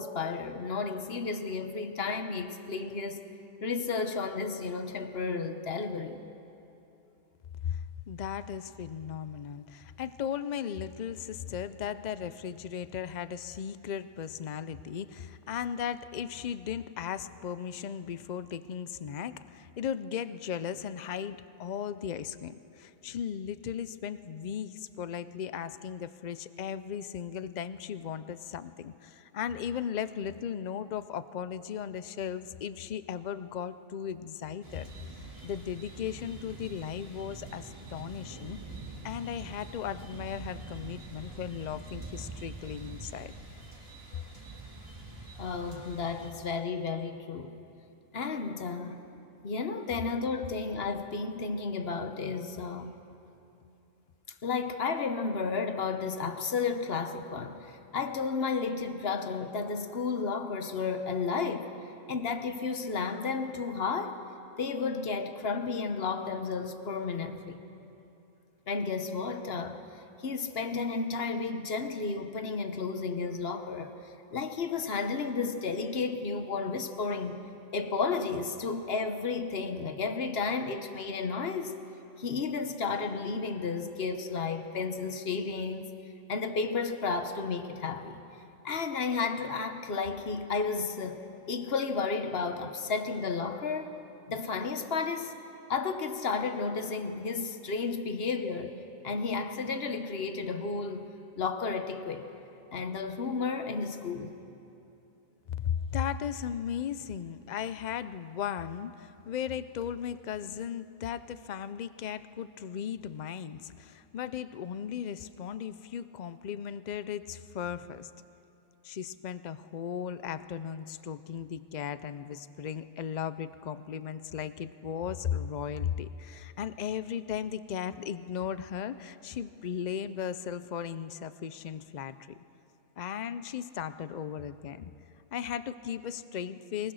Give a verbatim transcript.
Spider, nodding seriously every time he explained his research on this, you know, temporal delivery. That is phenomenal. I told my little sister that the refrigerator had a secret personality and that if she didn't ask permission before taking snack, it would get jealous and hide all the ice cream. She literally spent weeks politely asking the fridge every single time she wanted something and even left little note of apology on the shelves if she ever got too excited. The dedication to the life was astonishing, and I had to admire her commitment while laughing hysterically inside. Uh, that is very, very true. And uh, you know, the another thing I've been thinking about is uh, like I remembered about this absolute classic one. I told my little brother that the school lockers were alive and that if you slammed them too hard, they would get crumpy and lock themselves permanently. And guess what? Uh, he spent an entire week gently opening and closing his locker, like he was handling this delicate newborn, whispering apologies to everything. Like every time it made a noise, he even started leaving these gifts like pencil shavings and the paper scraps to make it happy. And I had to act like he, I was uh, equally worried about upsetting the locker. The funniest part is, other kids started noticing his strange behavior and he accidentally created a whole locker etiquette and the rumor in the school. That is amazing. I had one where I told my cousin that the family cat could read minds, but it only responded if you complimented its fur first. She spent a whole afternoon stroking the cat and whispering elaborate compliments like it was royalty. And every time the cat ignored her, she blamed herself for insufficient flattery. And she started over again. I had to keep a straight face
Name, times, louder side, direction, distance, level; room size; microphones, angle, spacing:
voice 1, 0.0-3.2 3.6-6.2 45.4-47.6 48.1-49.0 49.4-53.0 54.4-61.7 62.1-64.2 64.6-67.6 68.7-69.9 70.2-77.4 77.7-81.8 82.2-85.9 86.3-88.2 88.6-94.0 94.3-95.3 95.7-101.1 101.4-102.3 102.7-104.4, left 4 dB, 50° left, 1.1 m, -32 dB
voice 2, 7.6-34.9 35.4-38.6 39.0-43.3 45.7-45.9 105.5-118.1 118.8-132.4 133.0-134.9 135.3-136.9, left 8 dB, 65° left, 0.4 m, -36 dB
sound 1, 34.6-46.3, right 3 dB, 25° right, 2.1 m, -45 dB
22.5 x 20.0 x 6.3 m
omnidirectional pair, 1.4 m